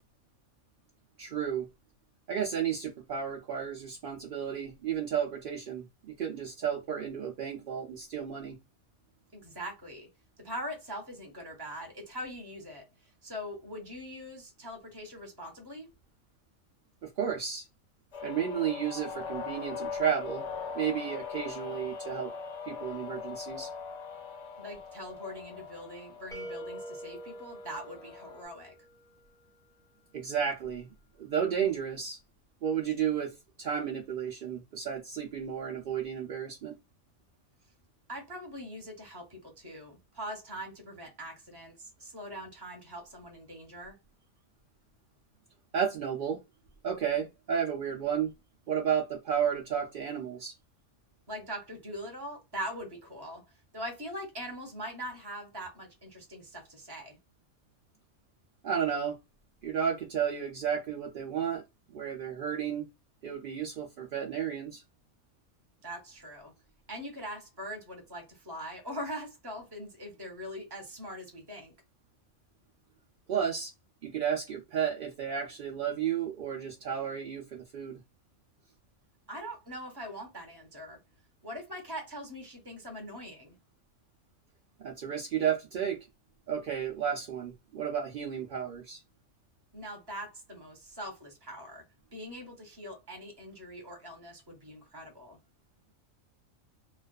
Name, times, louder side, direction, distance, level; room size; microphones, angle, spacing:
voice 1, 1.2-1.7 2.3-8.6 17.0-17.7 18.2-20.5 20.7-22.3 22.7-23.7 30.1-32.2 32.6-36.7 45.7-46.4 46.8-48.3 48.7-50.5 58.6-59.2 59.6-61.6 61.9-62.9 63.2-64.8 73.3-73.7 74.0-78.0 84.8-86.1 86.5-89.0, right 8 dB, 70° right, 0.5 m, -32 dB
voice 2, 9.3-10.1 10.4-12.9 13.2-15.9 24.6-28.8 38.1-44.0 51.3-53.5 53.7-57.2 65.8-66.5 66.9-71.7 79.3-81.0 81.4-83.6 89.7-91.8 92.1-95.4, equal, 20° right, 0.7 m, -42 dB
sound 1, 18.1-28.4, left 5 dB, 65° left, 0.8 m, -41 dB
sound 2, 26.3-29.2, right 1 dB, 5° left, 0.4 m, -45 dB
2.4 x 2.3 x 2.2 m
omnidirectional pair, 1.4 m